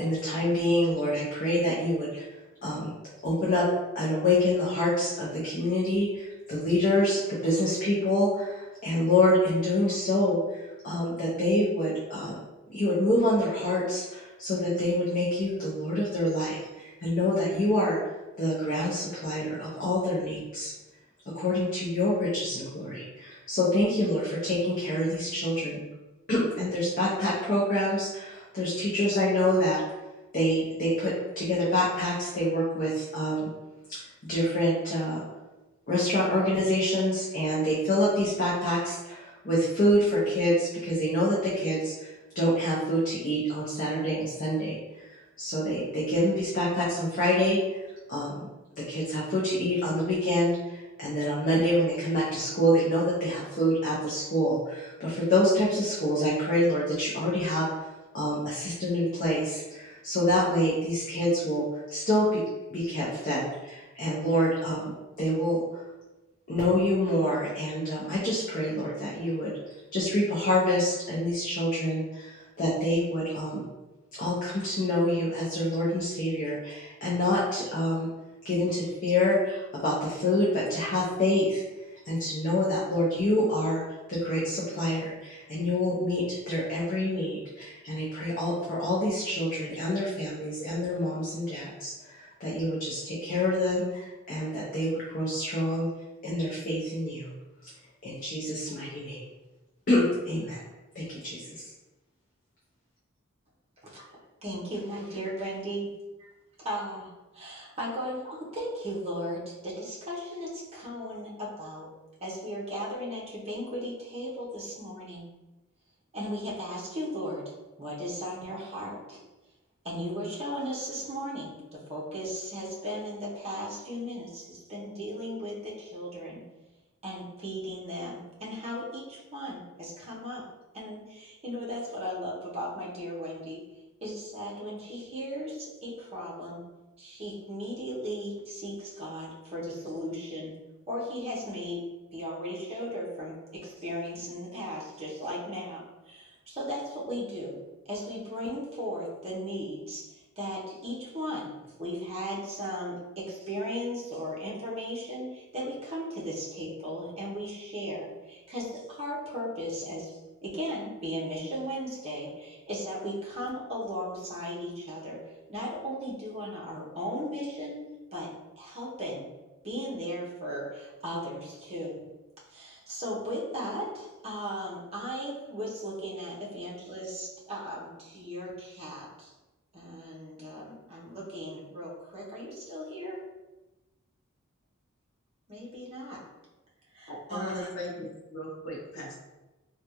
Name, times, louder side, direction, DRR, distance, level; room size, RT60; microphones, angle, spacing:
voice 1, 0.0-2.3 2.6-2.9 3.2-3.6 3.9-12.4 12.7-18.0 18.4-20.7 21.3-25.8 26.3-29.8 30.3-33.5 33.9-35.2 35.9-48.4 48.8-57.7 58.1-61.6 61.9-62.4 62.7-64.8 65.2-65.8 66.5-69.5 69.9-73.6 74.1-78.1 78.4-81.6 82.0-83.8 84.1-95.9 96.2-97.3 98.0-99.2 99.9-100.6 100.9-101.4, left 1 dB, 40° left, -7 dB, 0.6 m, -27 dB
voice 2, 104.4-106.0 106.6-111.9 112.2-115.2 116.1-117.5 117.8-119.2 119.8-126.4 127.0-130.4 130.7-133.6 134.0-136.6 137.0-140.5 140.9-141.8 142.1-147.6 147.9-165.2 165.5-167.8 168.1-169.2 169.6-172.0 172.5-179.3 179.7-183.2 185.5-186.3 186.9-187.7, equal, 30° right, -5 dB, 0.8 m, -36 dB
voice 3, 187.1-189.2, left 1 dB, 85° left, -2 dB, 0.7 m, -38 dB
3.3 x 2.3 x 2.9 m, 1.1 s
head